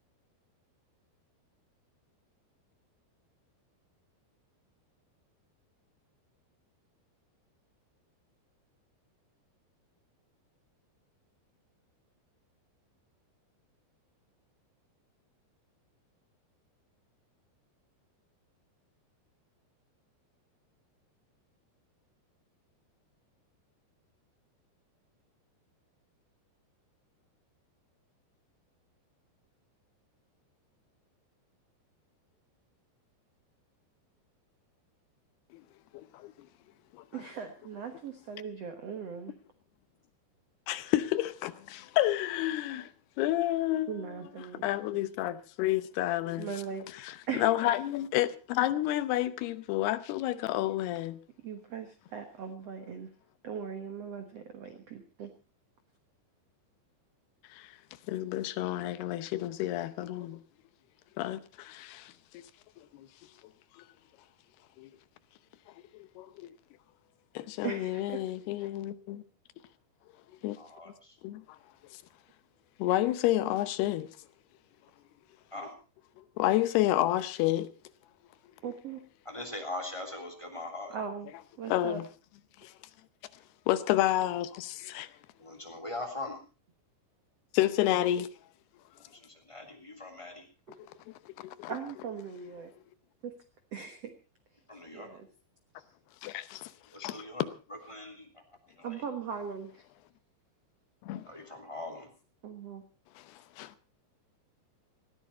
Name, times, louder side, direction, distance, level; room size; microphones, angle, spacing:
voice 1, 35.9-36.3 36.9-37.0 40.7-42.9 43.2-46.5 46.9-51.2 57.5-57.7 58.1-60.4 61.2-62.5 62.8-63.1 64.8-64.9 66.2-66.5 67.4-69.2 70.4-70.6 71.2-71.4 71.9-72.0 72.8-74.1 76.4-77.7 81.7-82.1 82.6-82.7 83.7-85.1 87.5-88.3 91.3-91.7 96.2-96.7 97.0-97.3 101.0-101.3 103.2-103.7, left 14 dB, 75° left, 2.7 m, -30 dB
voice 2, 37.1-39.3 43.9-44.6 46.4-46.9 47.3-47.4 51.4-53.1 53.4-55.3 67.6-68.2 68.6-68.7 78.6-79.0 80.9-81.3 81.6-82.0 91.7-92.7 93.2-93.3 93.7-94.1 94.9-95.2 98.8-99.8 102.4-102.8, right 7 dB, 75° right, 1.4 m, -39 dB
voice 3, 70.6-71.1 75.5-75.7 79.2-81.0 85.4-86.4 89.1-90.4 94.7-95.1 96.9-98.4 98.8-99.0 101.3-102.1, left 2 dB, 10° left, 2.3 m, -41 dB
19.5 x 14.5 x 4.2 m
omnidirectional pair, 5.0 m